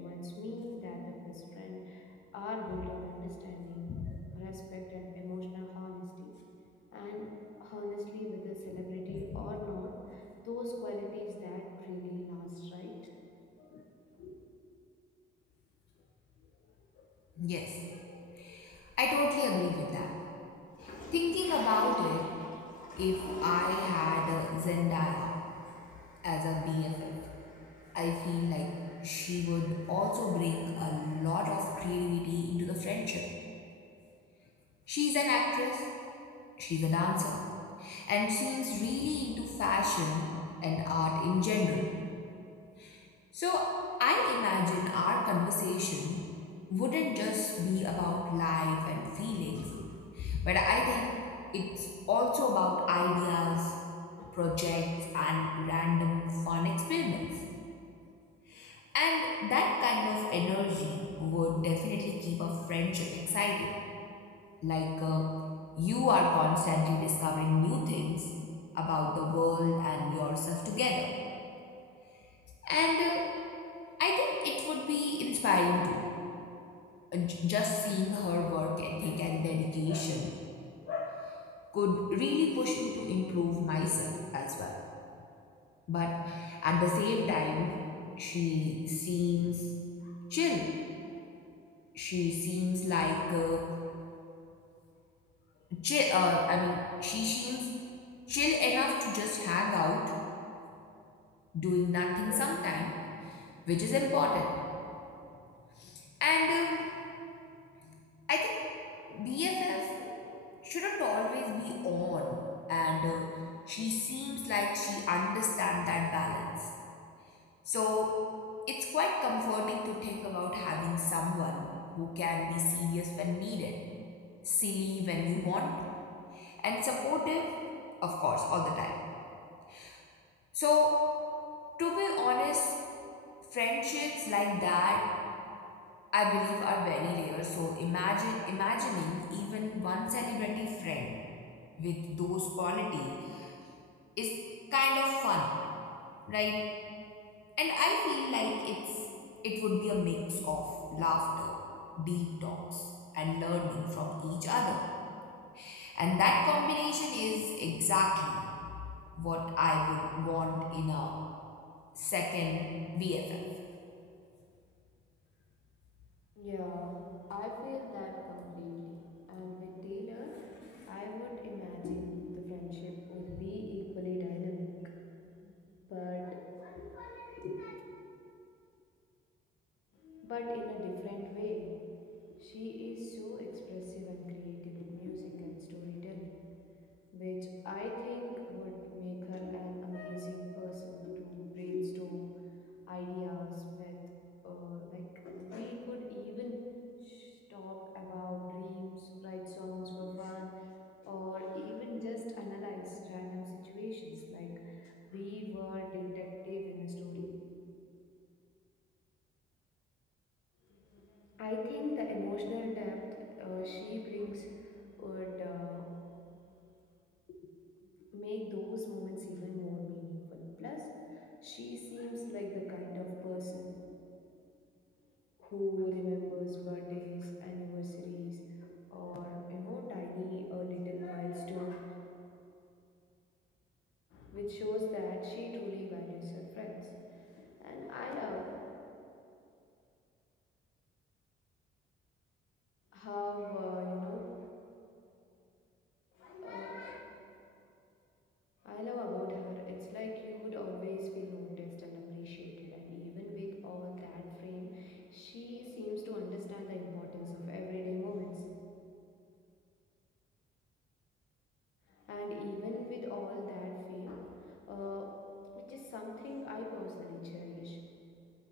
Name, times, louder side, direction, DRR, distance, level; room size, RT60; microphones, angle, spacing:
voice 1, 0.0-6.3 6.9-7.3 7.6-13.0 14.2-14.3 166.4-177.8 179.9-181.9 182.3-186.6 187.1-194.1 194.4-196.7 197.0-200.7 201.0-207.3 210.7-216.0 216.3-216.8 217.3-217.5 218.0-224.0 225.4-231.9 234.1-238.7 242.9-244.5 246.1-247.0 248.6-258.5 261.9-265.2 265.5-267.9, left 2 dB, 80° left, 2 dB, 1.0 m, -42 dB
voice 2, 9.1-9.4 13.7-13.8 17.4-20.1 20.8-22.4 23.0-25.4 26.2-27.3 27.9-28.7 29.0-33.3 34.9-35.9 36.6-37.4 37.8-41.9 42.8-43.0 43.3-46.3 46.7-49.8 50.1-51.2 51.5-53.7 54.2-57.3 58.5-63.7 64.6-65.4 65.8-68.3 68.7-71.1 72.6-73.4 74.0-76.1 77.1-80.4 80.9-81.4 81.7-84.8 85.9-89.7 90.0-90.7 91.9-93.7 95.7-97.8 98.3-100.1 101.5-104.6 105.8-106.9 108.3-108.6 108.9-112.4 112.7-116.5 117.7-118.2 118.7-123.8 124.4-125.8 126.3-127.5 128.0-129.0 129.7-130.0 130.5-131.1 131.8-132.7 133.5-135.1 136.1-141.2 141.8-143.6 144.2-144.4 144.7-145.5 146.3-146.7 147.6-148.9 149.4-151.6 152.0-154.9 155.6-158.4 159.2-161.2 162.0-163.4 170.8-170.9, left 4 dB, 60° left, 2 dB, 0.6 m, -31 dB
sound 1, 18.3-19.2 19.7-32.0, left 2 dB, 40° left, 1.2 m, -49 dB
7.2 x 7.1 x 4.2 m, 2.6 s
cardioid pair, 90°, 20 cm